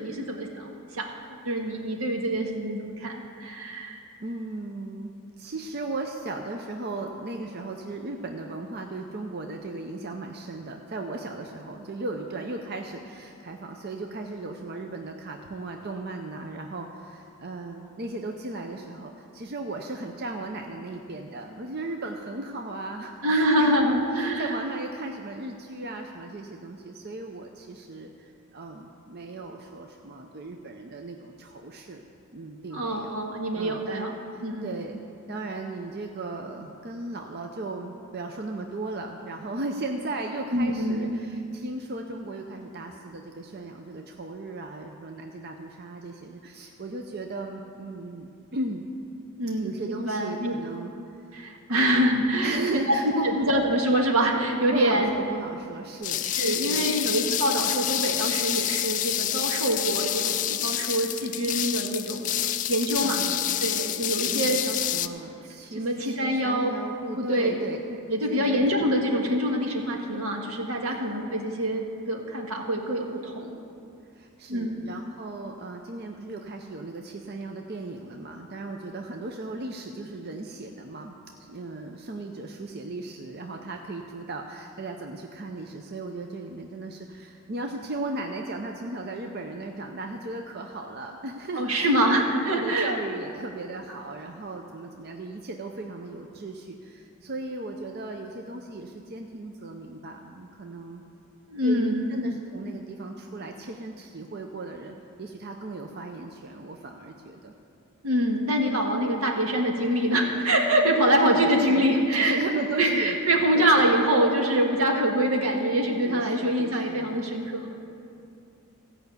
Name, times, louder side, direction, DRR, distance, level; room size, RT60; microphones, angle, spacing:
voice 1, 0.0-4.0 23.2-24.5 32.7-34.2 34.4-34.7 40.5-41.2 49.4-50.5 51.3-52.6 52.9-53.0 53.2-55.1 56.2-62.3 62.7-63.2 63.6-64.6 65.7-66.7 67.2-67.5 68.1-73.6 74.5-74.8 91.6-92.9 101.5-102.2 108.0-112.4 112.8-117.8, right 1 dB, 80° right, 1 dB, 1.6 m, -25 dB
voice 2, 4.2-32.1 32.3-33.3 33.5-35.0 35.3-48.8 49.6-51.3 51.7-51.9 52.4-53.3 54.7-56.9 63.0-63.4 64.2-67.8 68.3-68.6 70.9-71.0 74.1-81.1 81.4-91.9 92.5-101.0 101.6-107.5 111.2-111.8 112.1-113.2 113.5-113.9 116.0-117.2, right 2 dB, 45° right, 3 dB, 0.6 m, -36 dB
sound 1, 56.0-65.1, left 12 dB, 35° left, 0.3 m, -28 dB
15.5 x 5.8 x 8.1 m, 2.5 s
head